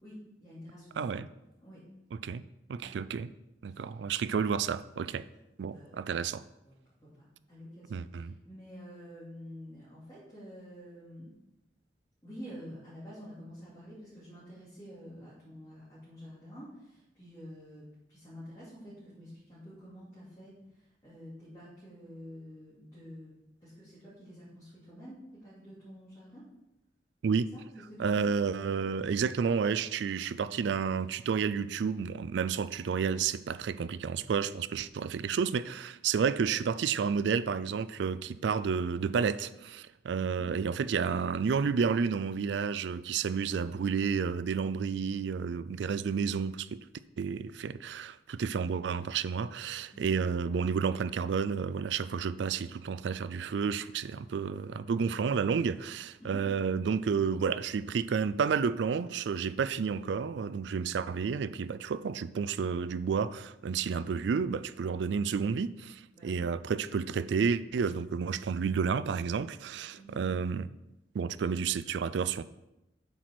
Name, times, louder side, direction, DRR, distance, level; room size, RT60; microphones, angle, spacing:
voice 1, 0.0-1.2 1.6-1.8 2.8-3.0 3.7-3.9 5.7-6.1 6.7-6.8 7.0-11.3 12.2-23.3 23.6-26.4 27.5-27.6 27.9-28.9 30.2-30.3 40.3-40.5 49.9-50.1 56.2-56.4 66.1-66.4 70.0-70.2, equal, 20° left, -11 dB, 2.5 m, -49 dB
voice 2, 1.0-1.3 2.2-2.4 2.7-3.3 3.6-5.2 5.6-6.4 7.9-8.3 27.2-27.5 28.0-46.8 47.2-70.7 71.1-72.4, right 6 dB, 70° right, 15 dB, 0.3 m, -31 dB
8.1 x 4.7 x 6.0 m, 0.93 s
head